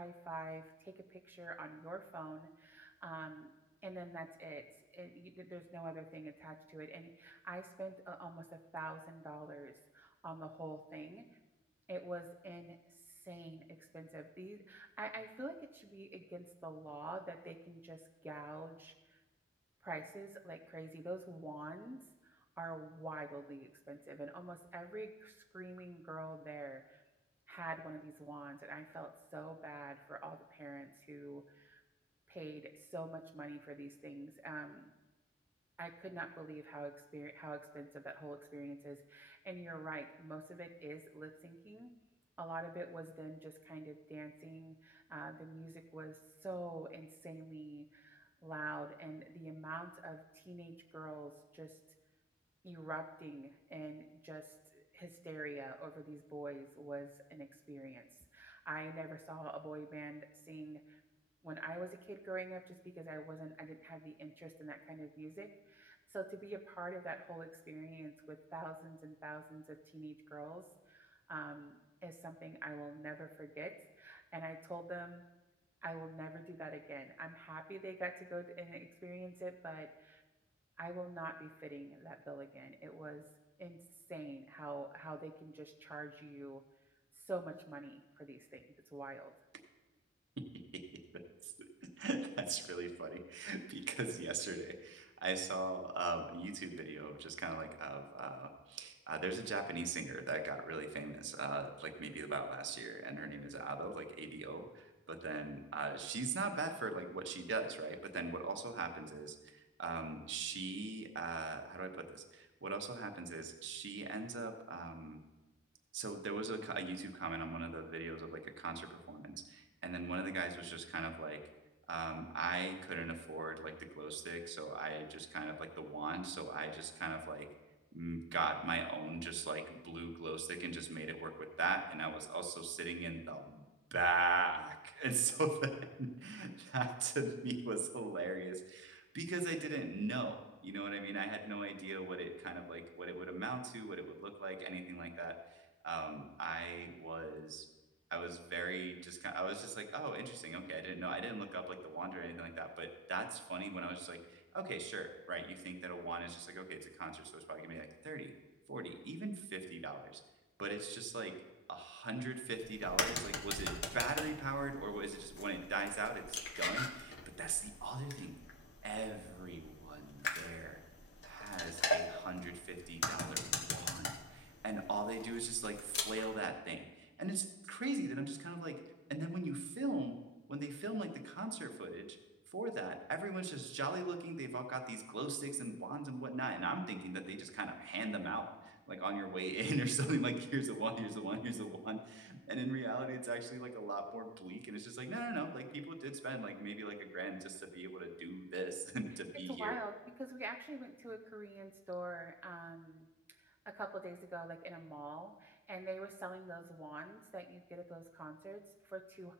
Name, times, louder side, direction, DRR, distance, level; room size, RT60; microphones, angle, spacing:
voice 1, 0.0-3.5 3.8-4.6 4.9-11.2 11.9-19.2 19.8-27.0 27.5-31.8 32.3-34.9 35.8-41.9 42.4-51.8 52.6-58.1 58.3-61.0 61.4-75.2 75.8-80.2 80.8-83.2 83.6-83.8 84.1-86.6 87.1-89.3 199.5-209.3, right 2 dB, 10° right, 2 dB, 0.5 m, -47 dB
voice 2, 92.0-115.2 115.9-121.4 121.9-127.5 127.9-133.6 133.9-147.6 148.1-158.3 158.7-160.2 160.6-161.3 161.7-168.3 168.8-170.8 171.2-178.8 179.1-180.2 180.5-182.2 182.5-199.8, right 3 dB, 70° right, 5 dB, 1.0 m, -40 dB
sound 1, 162.5-176.4, left 2 dB, 60° left, 0.9 m, -42 dB
15.5 x 6.6 x 4.2 m, 1.1 s
head